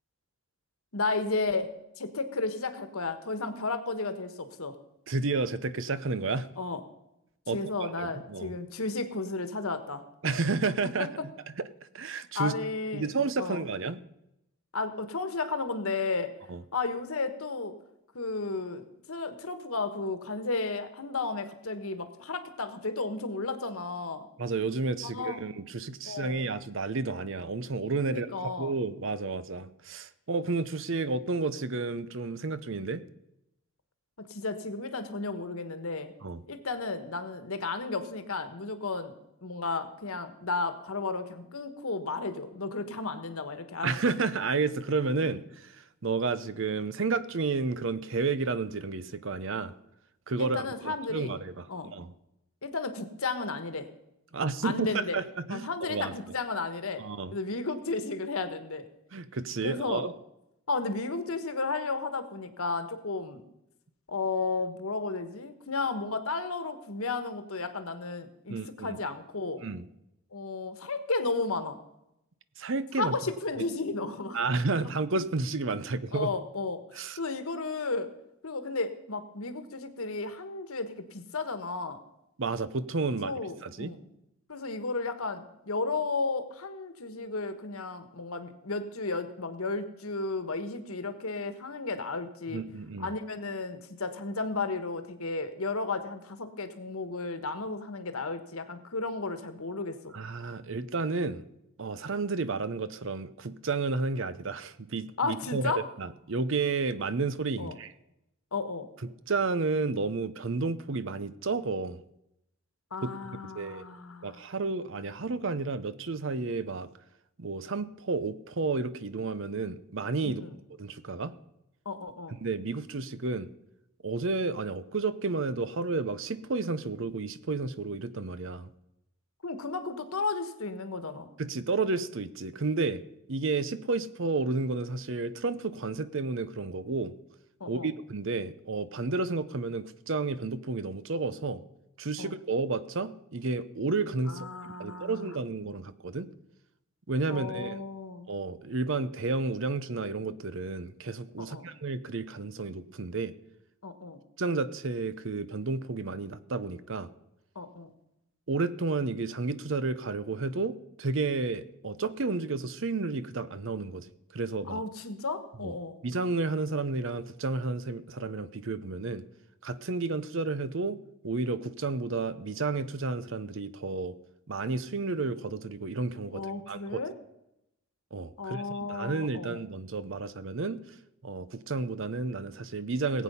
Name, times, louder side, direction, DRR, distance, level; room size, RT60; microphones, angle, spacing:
voice 1, 0.9-1.7 2.0-4.8 6.6-6.8 7.5-10.0 10.8-11.1 12.3-13.7 14.7-16.3 16.7-17.7 18.1-24.3 25.0-25.4 26.0-26.5 28.1-28.8 34.2-36.1 36.5-39.1 39.4-43.9 50.4-51.3 51.7-51.9 52.6-53.9 54.6-55.2 55.5-57.0 57.3-58.9 59.6-60.0 60.7-63.4 64.1-69.6 70.3-71.8 73.0-74.4 76.1-76.8 77.2-78.1 78.4-82.0 83.1-84.1 84.5-92.6 93.0-100.1 105.2-105.8 107.6-107.8 108.5-108.9 112.9-114.4 120.2-120.6 121.8-122.4 129.4-131.3 137.6-137.9 142.2-142.3 144.3-145.4 147.3-148.3 151.4-151.7 153.8-154.2 157.5-157.9 164.7-166.0 176.3-177.1 178.4-179.6, left 3 dB, 75° left, 10 dB, 1.3 m, -33 dB
voice 2, 5.1-6.5 7.5-8.5 10.2-11.1 11.9-12.5 12.9-14.0 16.5-16.6 24.4-28.3 28.6-33.0 36.2-36.4 43.8-45.4 45.8-49.7 50.3-51.6 51.9-52.1 54.3-56.1 57.0-57.3 59.1-60.1 68.5-69.0 69.6-69.8 72.6-73.1 74.3-76.3 77.0-77.2 82.4-83.3 83.6-83.9 92.5-93.1 100.1-101.4 101.8-105.7 106.0-107.9 109.3-112.0 113.0-113.1 113.4-113.8 114.2-116.9 117.4-120.4 120.8-121.3 122.4-123.5 124.0-128.7 131.4-133.0 133.3-137.1 137.7-141.6 142.0-144.5 144.8-146.3 147.1-147.7 148.3-153.3 154.4-157.1 158.5-164.1 164.3-164.8 165.6-165.7 166.0-169.2 169.6-171.0 171.2-174.1 174.5-176.4 176.7-177.0 178.1-178.6 178.9-180.8 181.2-183.2, right 3 dB, 60° right, 15 dB, 0.7 m, -31 dB
19.0 x 8.3 x 5.5 m, 0.84 s
head